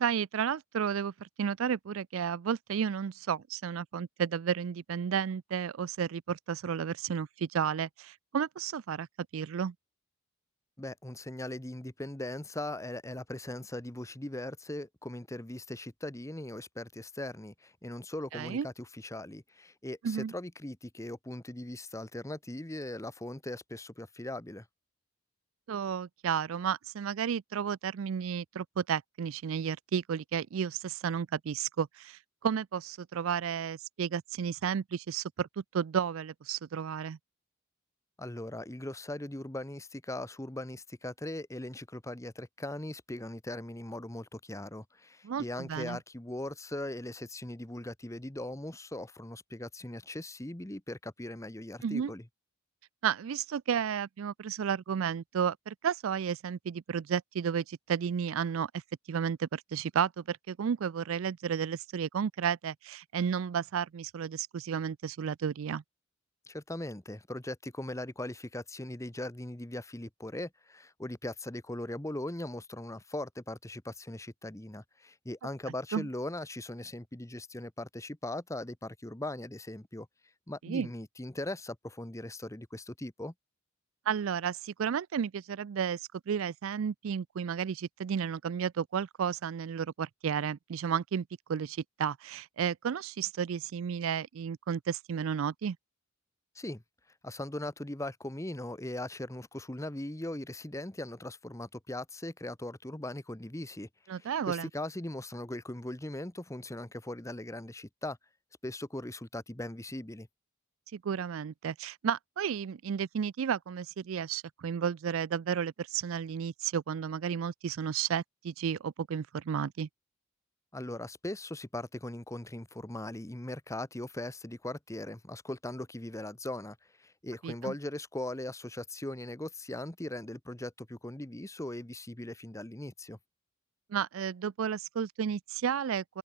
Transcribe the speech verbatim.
Sai, tra l'altro devo farti notare pure che a volte io non so se una fonte è davvero indipendente o se riporta solo la versione ufficiale. Come posso fare a capirlo? Beh, un segnale di indipendenza è, è la presenza di voci diverse come interviste ai cittadini o esperti esterni e non solo Ok. comunicati ufficiali. E se Mhm. trovi critiche o punti di vista alternativi, eh, la fonte è spesso più affidabile. Tutto chiaro, ma se magari trovo termini troppo tecnici negli articoli che io stessa non capisco, come posso trovare spiegazioni semplici e soprattutto dove le posso trovare? Allora, il glossario di urbanistica su Urbanistica tre e l'enciclopedia Treccani spiegano i termini in modo molto chiaro e Molto anche bene. Archiwords e le sezioni divulgative di Domus offrono spiegazioni accessibili per capire meglio gli articoli. Ma visto che abbiamo preso l'argomento, per caso hai esempi di progetti dove i cittadini hanno effettivamente partecipato? Perché comunque vorrei leggere delle storie concrete e non basarmi solo ed esclusivamente sulla teoria. Certamente, progetti come la riqualificazione dei giardini di via Filippo Re o di Piazza dei Colori a Bologna mostrano una forte partecipazione cittadina e anche a Perfetto. Barcellona ci sono esempi di gestione partecipata dei parchi urbani, ad esempio. Ma Sì. dimmi, ti interessa approfondire storie di questo tipo? Allora, sicuramente mi piacerebbe scoprire esempi in cui magari i cittadini hanno cambiato qualcosa nel loro quartiere, diciamo anche in piccole città. Eh, conosci storie simili in contesti meno noti? Sì, a San Donato di Valcomino e a Cernusco sul Naviglio i residenti hanno trasformato piazze e creato orti urbani condivisi. Notevole. Questi casi dimostrano che il coinvolgimento funziona anche fuori dalle grandi città, spesso con risultati ben visibili. Sicuramente. Ma poi, mhmm, in definitiva come si riesce a coinvolgere davvero le persone all'inizio, quando magari molti sono scettici o poco informati? Allora, spesso si parte con incontri informali, in mercati o feste di quartiere, ascoltando chi vive la zona, e Capito? coinvolgere scuole, associazioni e negozianti rende il progetto più condiviso e visibile fin dall'inizio. Ma, ehm, dopo l'ascolto iniziale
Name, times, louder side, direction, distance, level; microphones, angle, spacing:
voice 1, 0.0-9.1 9.3-9.7 18.3-18.7 20.0-20.3 25.7-37.2 45.2-46.0 51.8-52.1 53.0-58.8 59.1-65.8 75.9-76.1 80.6-80.9 84.1-86.0 86.3-95.8 104.1-104.7 110.9-119.9 127.4-127.7 133.9-136.2, right 7 dB, 70° right, 0.4 m, -32 dB
voice 2, 10.8-24.6 38.2-52.2 66.5-80.1 80.5-83.3 96.5-96.8 97.2-108.2 108.6-110.3 120.7-133.2, left 1 dB, 15° left, 1.1 m, -40 dB
head